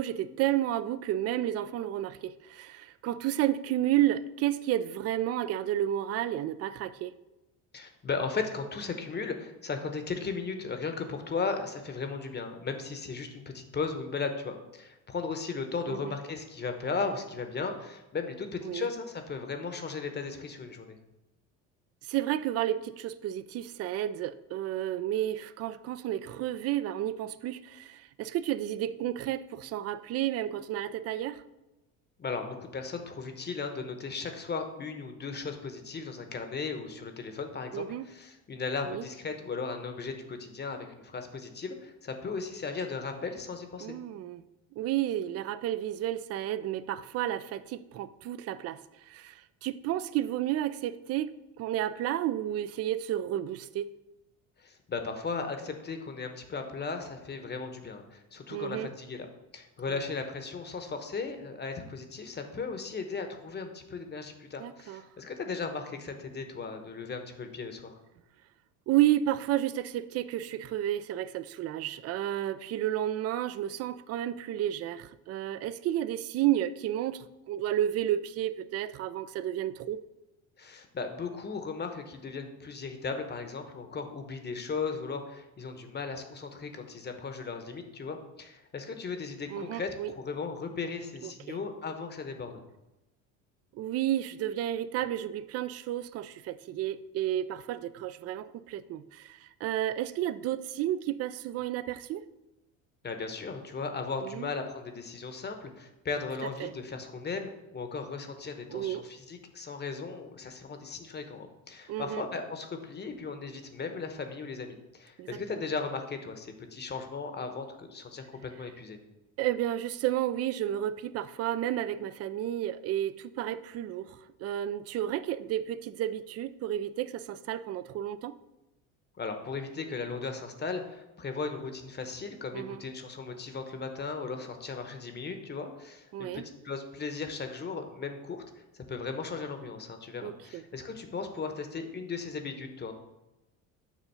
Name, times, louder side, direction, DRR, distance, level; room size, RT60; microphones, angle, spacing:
voice 1, 0.0-7.1 15.9-16.2 18.6-18.9 22.1-31.4 37.7-38.1 38.9-39.0 43.8-44.4 44.8-48.8 49.1-53.9 58.5-58.9 59.9-60.0 64.6-65.0 68.9-80.0 89.5-90.1 91.5-91.6 93.7-102.3 104.2-104.5 106.6-106.7 108.7-109.0 111.9-112.2 115.2-115.6 119.4-128.3 132.5-132.8 136.1-136.4 140.2-140.6, right 12 dB, 40° right, 14 dB, 0.4 m, -31 dB
voice 2, 7.7-21.0 32.2-44.0 54.6-59.3 59.5-68.0 80.6-92.6 103.0-119.0 129.2-138.4 138.7-142.9, left 4 dB, 25° left, 6 dB, 0.9 m, -36 dB
7.0 x 2.8 x 5.6 m, 0.99 s
supercardioid pair, 85°, 37 cm